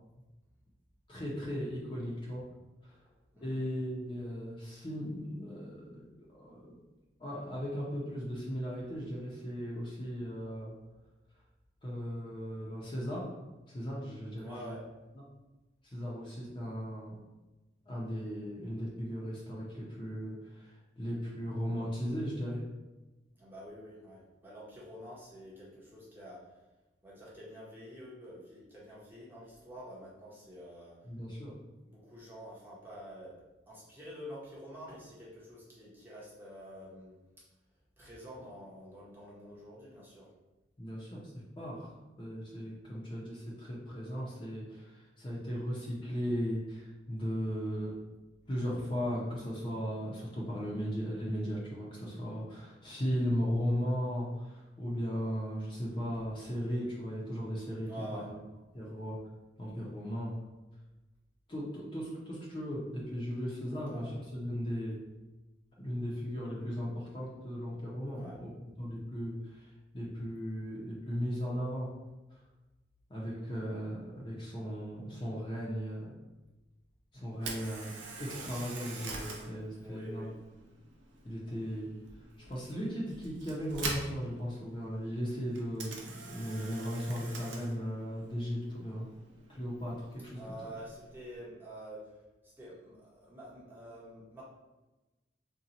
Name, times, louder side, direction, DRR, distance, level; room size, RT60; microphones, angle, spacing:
voice 1, 1.1-2.4 2.8-2.9 3.4-6.8 7.2-10.7 11.8-13.3 13.7-14.7 15.8-17.1 17.9-22.6 31.0-31.5 40.8-41.2 41.6-47.9 48.5-58.4 58.7-59.2 59.6-60.3 61.5-65.0 65.8-71.9 73.1-76.1 77.1-77.9 78.2-80.3 81.2-81.9 82.5-85.9 86.3-89.1 89.5-90.6, equal, 25° left, -5 dB, 0.5 m, -37 dB
voice 2, 3.3-3.6 14.4-14.8 23.4-26.4 27.0-31.0 31.9-33.4 33.7-37.2 38.0-40.3 47.5-47.8 57.8-58.3 63.7-64.1 68.1-68.4 79.8-80.3 90.4-92.1 92.6-94.4, equal, 10° right, -7 dB, 0.7 m, -48 dB
Camera, 77.3-91.4, right 3 dB, 85° right, 0.6 m, -45 dB
2.7 x 2.2 x 3.8 m, 1.1 s
head